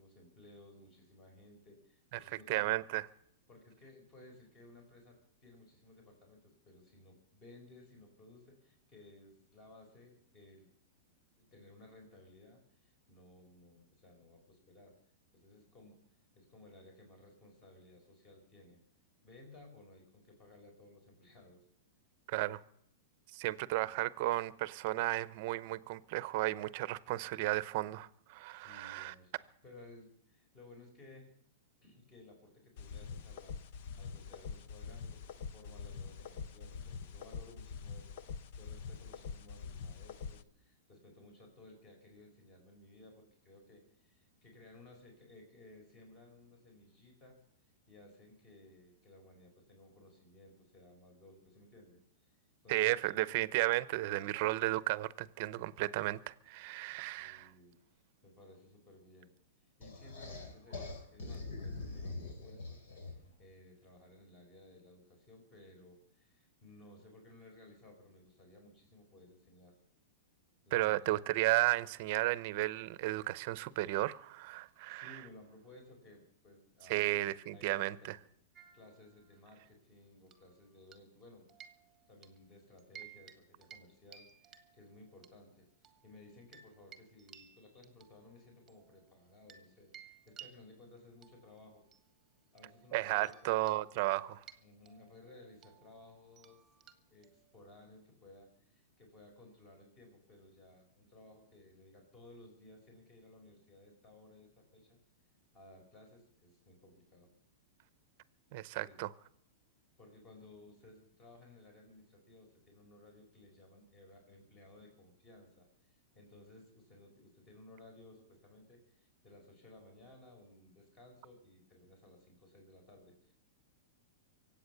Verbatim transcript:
empleos, muchísima gente, porque, Efectivamente. porque es que puede decir que una empresa tiene muchísimos departamentos, pero si no vende, si no produce, que es la base, el tener una rentabilidad, no, no, o sea, no va a prosperar. Entonces es como, es como el área que más responsabilidad social tiene. Venta o no hay con qué pagarle a todos los empleados. Claro. Siempre trabajar con personas es muy, muy complejo. Hay mucha responsabilidad de fondo. Sí, digamos. Pero es- lo bueno es que, que el aporte que tú le haces a la, a la sociedad es mucho más grande porque eso forma las nuevas generaciones. Entonces yo valoro muchísimo eso. Yo respeto muchísimo a mis maestros, respeto mucho a todo el que ha querido enseñarme en mi vida porque creo que, que crean una, se- que, que siembran una semillita y hacen que, que la humanidad pues tenga un conocimiento, sea más lógico, ¿sí me entiendes? Sí, Entonces, efe- definitivamente. Desde mi rol de educador te entiendo completamente. sí, me parece súper bien. Y siempre lo quise hacer. Es más, me parece que lo propuesto, eh, trabajar en el área de la educación, pero no sé por qué no lo he realizado, pero me gustaría muchísimo poder enseñar, la Pero ¿te verdad. gustaría enseñar a nivel educación superior? Sí, me lo han propuesto que pues Sí, hay, hay veces que definitivamente. hay clases de marketing o clases de web, bueno, también de estrategia, de estrategia comercial, que es muy importante. Y me dicen que por favor que si busco la clase, pero todavía no me siento como preparado, no sé. Es que al final de cuentas es mucho trabajo. A veces uno Es puede, harto trabajo. ujú, uno puede realizar trabajos exporáneos que pueda, que pueda controlar el tiempo, pero ya un trabajo que le diga todos los días tiene que ir a la universidad de esta hora y de esta fecha a dar clases es muy complicado. Porque, Exacto. porque cuando usted trabaja en el área administrativa, usted tiene un horario que le llaman era- empleado de confianza. Entonces, usted, no ti- usted tiene un horario supuestamente de las ocho de la mañana, un descanso y terminas a las cinco o seis de la tarde.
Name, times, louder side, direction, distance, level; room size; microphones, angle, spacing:
voice 1, 0.0-2.7 3.5-10.7 11.4-15.0 15.3-16.0 16.3-18.8 19.2-21.6 22.6-22.7 23.4-24.0 28.5-31.3 31.8-52.4 52.6-53.3 57.2-57.8 58.2-59.3 59.6-62.8 63.1-69.8 70.7-71.1 74.9-77.1 77.5-78.2 78.7-81.7 82.1-91.8 92.5-93.6 94.6-96.6 97.1-104.9 105.5-107.3 108.8-109.0 110.0-123.3, left 2 dB, 25° left, 4.4 m, -58 dB
voice 2, 2.5-3.1 22.3-22.6 23.3-29.1 52.7-57.5 70.7-75.2 76.9-78.2 92.9-94.4 108.5-109.1, right 17 dB, 45° right, 0.7 m, -34 dB
sound 1, 32.8-40.4, left 6 dB, 55° left, 0.8 m, -45 dB
Greaves Flam, 59.8-63.4, left 3 dB, 70° left, 3.9 m, -44 dB
sound 2, 78.5-79.6 80.3-81.2 81.5-82.4 82.8-83.4 83.6-83.9 84.1-85.3 85.8-89.7 89.9-97.6, right 9 dB, 15° right, 1.4 m, -58 dB
24.0 x 8.5 x 6.9 m
supercardioid pair, 155°, 0 cm